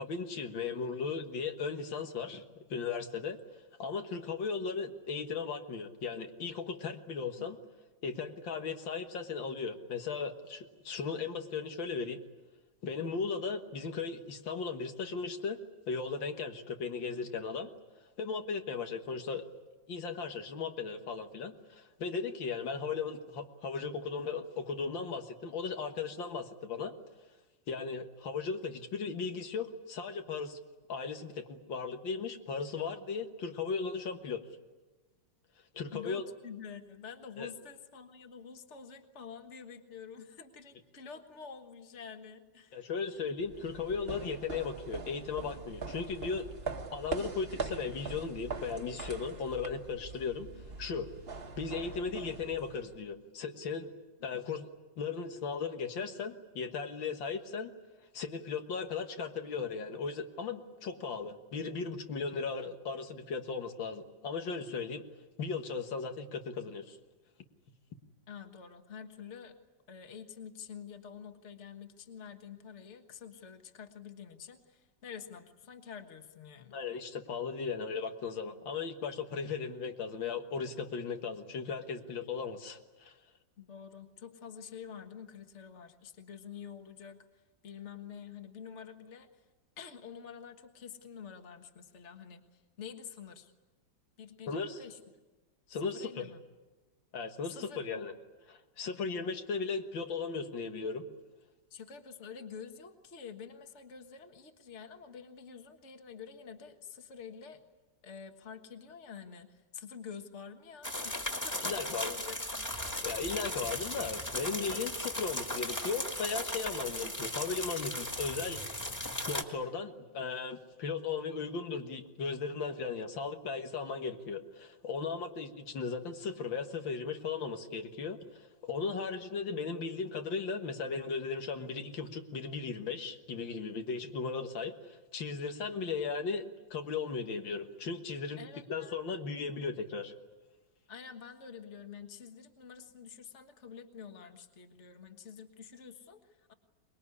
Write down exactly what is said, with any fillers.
Kabinçi memurluğu diye ön lisans var üniversitede. Ama Türk Hava Yolları eğitime bakmıyor. Yani ilkokul terk bile olsan yeterli kabiliyet sahipsen seni alıyor. Mesela şu- şunun en basit örneğini şöyle vereyim. Benim Muğla'da bizim köy İstanbul'dan birisi taşınmıştı. Ve yolda denk gelmiş köpeğini gezdirirken adam. Ve muhabbet etmeye başladık. Sonuçta insan karşılaşır, muhabbet eder falan filan. Ve dedi ki yani ben havalimanı, ha- havacılık okuduğumda, okuduğumdan bahsettim. O da arkadaşından bahsetti bana. Yani havacılıkla hiçbir bilgisi yok. Sadece parası, ailesi bir tek varlıklıymış. Parası var diye Türk Hava Yolları şu an pilot. Türk Hava Yol Pilot gibi. Ben de evet, hostes falan ya da host olacak falan diye bekliyorum. Direkt pilot mu olmuş yani? yani şöyle söyleyeyim. Türk Hava Yolları yeteneğe bakıyor. Eğitime bakmıyor. Çünkü diyor adamların politikası ve vizyonu diyeyim veya misyonu onları ben hep karıştırıyorum. Şu. Biz eğitime değil yeteneğe bakarız diyor. Se- senin yani kursların sınavlarını geçersen, yeterliliğe sahipsen seni pilotluğa kadar çıkartabiliyorlar yani. O yüzden ama çok pahalı. Bir, bir buçuk milyon lira ar- arası bir fiyatı olması lazım. Ama şöyle söyleyeyim. Bir yıl çalışsan zaten ilk katını kazanıyorsun. Ha, doğru. Her türlü e, eğitim için ya da o noktaya gelmek için verdiğin parayı kısa bir sürede çıkartabildiğin için neresinden tutsan kâr diyorsun yani. Aynen hiç de pahalı değil yani öyle baktığın zaman. Ama ilk başta o parayı verebilmek lazım veya o riski atabilmek lazım. Çünkü herkes pilot olamaz. Doğru. Çok fazla şey var değil mi? Kriteri var. İşte gözün iyi olacak, bilmem ne. Hani bir numara bile o numaralar çok keskin numaralarmış mesela. Hani neydi sınır? Bir, bir Sınır, yirmi beş mi? sınır Sıfır elli sıfır. mi? Evet, sınır sıfır Sıfır. yani. sıfır virgül yirmi beşte bile pilot olamıyorsun diye biliyorum. Şaka yapıyorsun, öyle göz yok ki. Benim mesela gözlerim iyidir yani ama benim bir gözüm diğerine göre yine de sıfır elli e, fark ediyor yani. Sıfır göz var mı ya? Sıfır İlla ki var. olabilir. Ya illa ki vardır da benim bildiğim sıfır olması gerekiyor veya şey alman gerekiyor. Havalimanındaki özel doktordan e, pilot olmaya uygundur diye gözlerinden falan yani sağlık belgesi alman gerekiyor. Onu almak da içinde zaten sıfır veya sıfır virgül yirmi beş falan olması gerekiyor. Onun haricinde de benim bildiğim kadarıyla mesela benim gözlerim şu an biri iki buçuk, biri bir virgül yirmi beş gibi gibi bir değişik numaralara sahip. Çizdirsem bile yani kabul olmuyor diye biliyorum. Çünkü çizdirim Evet, bittikten sonra büyüyebiliyor tekrar. aynen ben de öyle biliyorum. Yani çizdirip numarasını düşürsen de kabul etmiyorlarmış diye biliyorum. Hani çizdirip düşürüyorsun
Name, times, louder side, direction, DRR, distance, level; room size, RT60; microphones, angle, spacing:
voice 1, 0.0-2.4 2.7-7.6 8.0-12.2 12.8-15.6 15.9-17.7 18.2-19.4 19.9-26.9 27.7-30.6 30.9-34.4 35.7-36.2 37.4-37.5 42.7-46.5 46.9-50.5 50.8-51.1 51.6-53.9 54.2-54.6 55.0-57.7 58.1-65.0 65.4-67.0 76.7-83.1 94.5-94.8 95.7-96.2 97.1-98.1 98.5-101.1 111.6-112.1 113.0-118.6 119.0-140.1, left 5 dB, 85° left, 6 dB, 2.3 m, -37 dB
voice 2, 35.9-42.9 68.3-69.6 69.9-76.8 83.6-87.3 87.6-89.4 89.8-93.5 94.2-95.0 95.8-96.4 97.4-98.0 101.7-107.6 108.0-113.0 138.4-139.2 140.9-146.5, left 7 dB, 40° left, 7 dB, 1.7 m, -48 dB
sound 1, 43.4-53.1, right 4 dB, 35° right, 1.4 m, -42 dB
sound 2, 110.8-119.4, left 1 dB, 10° left, 1.8 m, -37 dB
24.5 x 21.5 x 9.7 m, 1.2 s
omnidirectional pair, 2.0 m